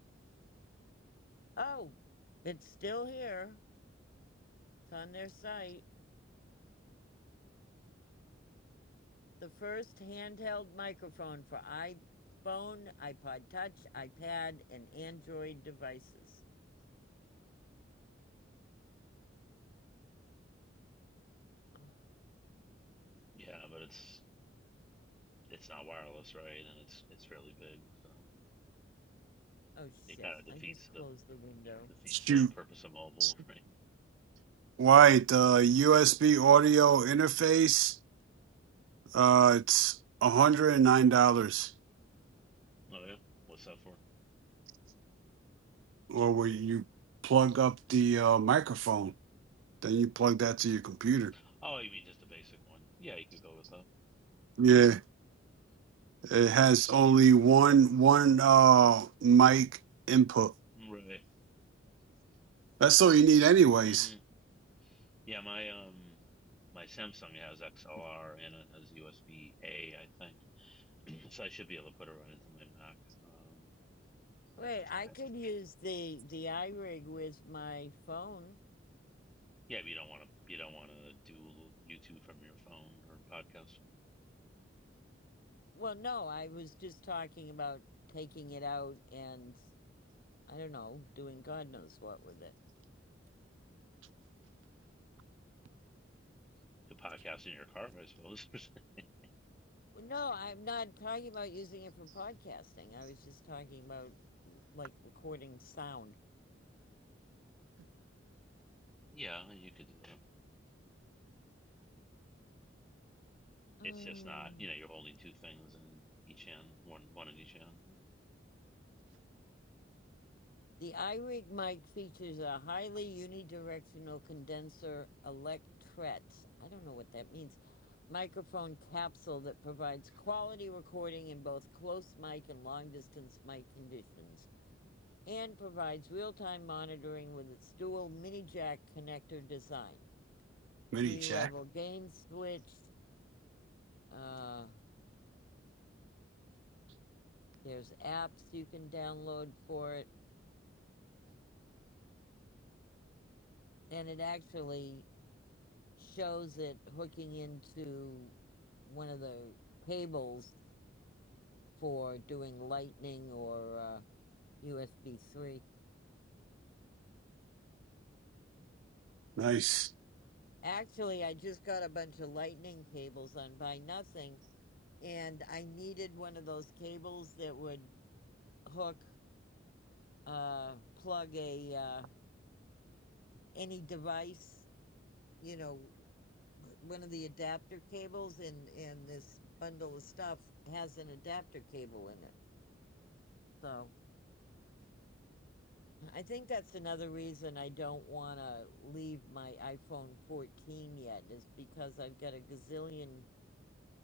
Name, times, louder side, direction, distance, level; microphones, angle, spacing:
voice 1, 1.6-1.9 2.4-3.6 4.9-5.8 9.4-12.0 12.4-16.4 21.7-21.9 29.8-29.9 30.2-31.9 74.6-78.6 85.8-87.8 88.1-89.6 90.5-92.5 99.9-104.1 104.4-106.1 113.8-114.7 120.8-127.8 128.1-134.4 135.3-140.0 141.0-142.8 144.1-144.8 147.6-150.1 153.9-155.0 156.0-158.3 158.9-159.6 159.8-160.5 161.8-164.0 164.6-165.6 170.6-174.4 175.0-177.9 178.7-179.0 180.3-182.1 183.5-184.5 185.4-185.9 186.6-189.3 189.6-190.4 190.7-192.3 193.6-193.9 196.0-203.3, left 3 dB, 50° left, 3.1 m, -43 dB
voice 2, 23.3-24.2 25.5-28.3 30.1-31.1 32.0-33.6 42.9-43.2 43.5-44.0 51.3-53.9 60.8-61.2 63.9-64.2 64.8-66.2 66.7-73.0 73.2-73.7 74.6-74.7 75.0-75.1 79.7-84.0 96.9-98.7 99.0-99.1 109.1-110.2 113.8-118.1, equal, 5° left, 3.8 m, -50 dB
voice 3, 32.1-32.5 33.2-33.3 34.8-38.0 39.1-40.0 40.2-41.7 46.1-46.8 47.2-49.1 49.8-51.3 54.6-55.0 56.2-59.7 60.1-60.5 62.8-64.1 140.9-141.5 169.4-169.9, right 8 dB, 75° right, 0.3 m, -24 dB
head